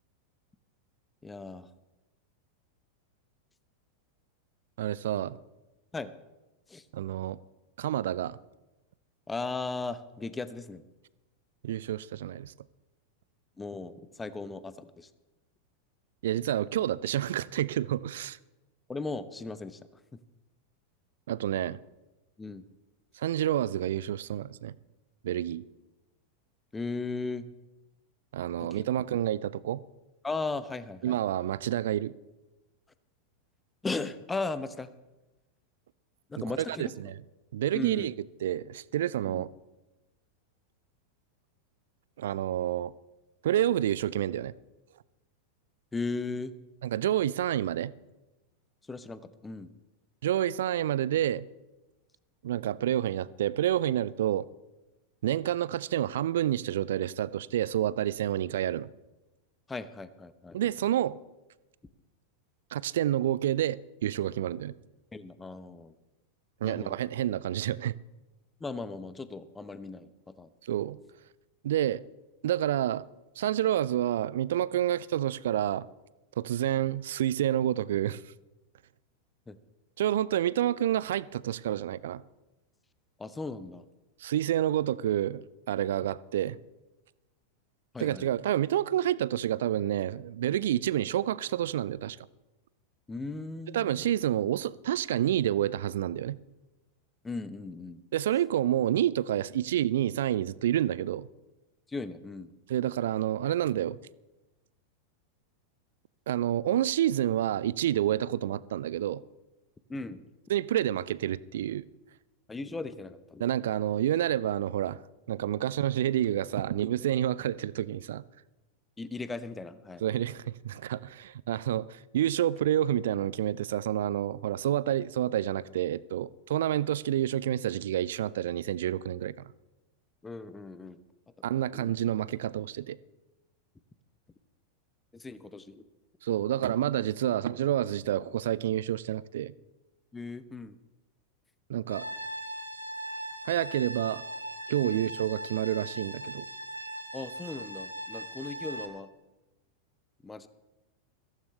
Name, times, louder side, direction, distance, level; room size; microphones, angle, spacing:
voice 1, 1.2-1.7 5.9-6.1 6.7-6.9 9.3-10.8 13.6-15.1 18.9-19.8 22.4-22.6 26.7-27.5 28.6-28.8 30.2-31.2 33.8-34.9 36.3-36.9 37.7-38.1 39.3-39.4 45.9-46.5 48.9-49.8 59.7-60.6 65.1-65.9 66.6-67.0 68.6-70.5 79.5-79.6 83.2-83.9 87.9-88.3 93.1-94.1 97.2-98.0 101.9-102.5 109.9-110.2 112.5-113.4 119.0-120.0 130.2-131.0 131.7-131.9 135.1-135.8 140.1-140.8 144.8-145.0 147.1-149.1 150.2-150.5, left 3 dB, 10° left, 0.9 m, -37 dB
voice 2, 4.8-5.4 6.9-7.4 7.8-8.4 11.6-12.5 16.2-18.4 21.3-21.8 23.1-24.7 25.2-25.6 28.3-29.8 31.0-32.1 36.8-37.1 37.5-38.1 38.4-39.5 42.2-42.9 43.4-44.5 46.8-47.9 50.2-51.5 52.4-54.5 55.2-58.9 60.5-61.2 62.7-64.7 66.6-67.9 70.6-71.0 71.6-72.0 72.4-73.0 73.4-75.9 76.4-78.2 80.0-82.2 84.2-86.6 88.0-92.2 93.7-96.4 98.1-101.3 102.7-104.0 106.3-109.2 110.5-111.8 113.4-115.0 115.3-118.2 120.0-129.5 131.4-133.0 136.2-139.5 141.7-142.1 143.5-144.2 144.7-146.5, right 11 dB, 60° right, 0.5 m, -29 dB
sound 1, 141.9-148.9, right 1 dB, 90° right, 1.5 m, -40 dB
22.0 x 16.0 x 3.3 m
figure-of-eight pair, 90°, 0 cm